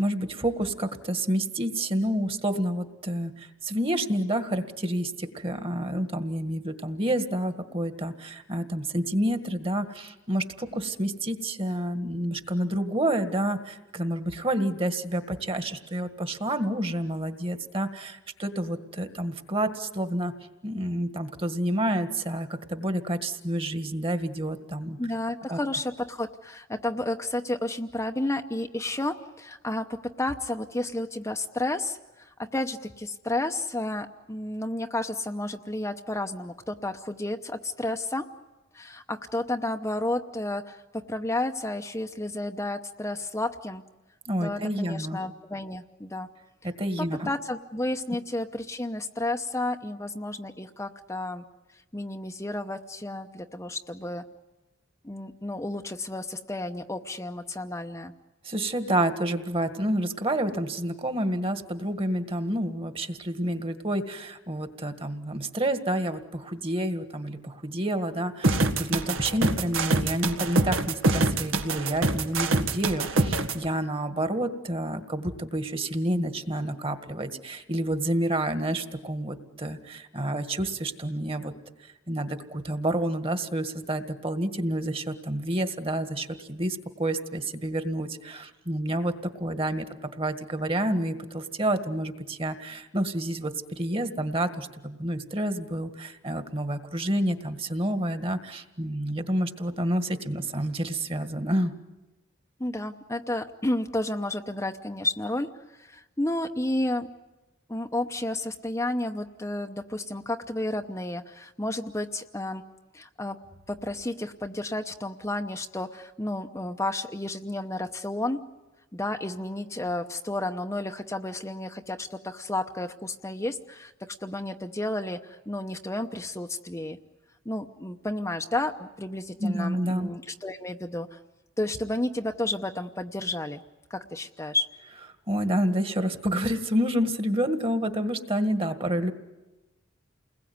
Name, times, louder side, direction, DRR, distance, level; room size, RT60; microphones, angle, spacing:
voice 1, 0.0-20.3 20.6-25.0 25.5-25.6 44.3-45.2 46.6-47.3 58.4-81.5 82.1-101.7 129.4-130.1 135.3-139.1, right 1 dB, 25° right, 9 dB, 1.8 m, -29 dB
voice 2, 25.0-38.3 38.7-43.8 44.4-46.3 46.6-46.7 47.2-51.4 51.7-54.3 55.0-58.1 102.6-107.1 107.7-112.6 112.9-113.4 113.7-118.4 118.9-127.0 127.4-131.2 131.6-133.6 133.9-134.7, left 1 dB, 15° left, 4 dB, 0.8 m, -31 dB
sound 1, 68.4-73.5, right 2 dB, 80° right, 1.8 m, -24 dB
29.5 x 21.0 x 9.5 m, 1.1 s
head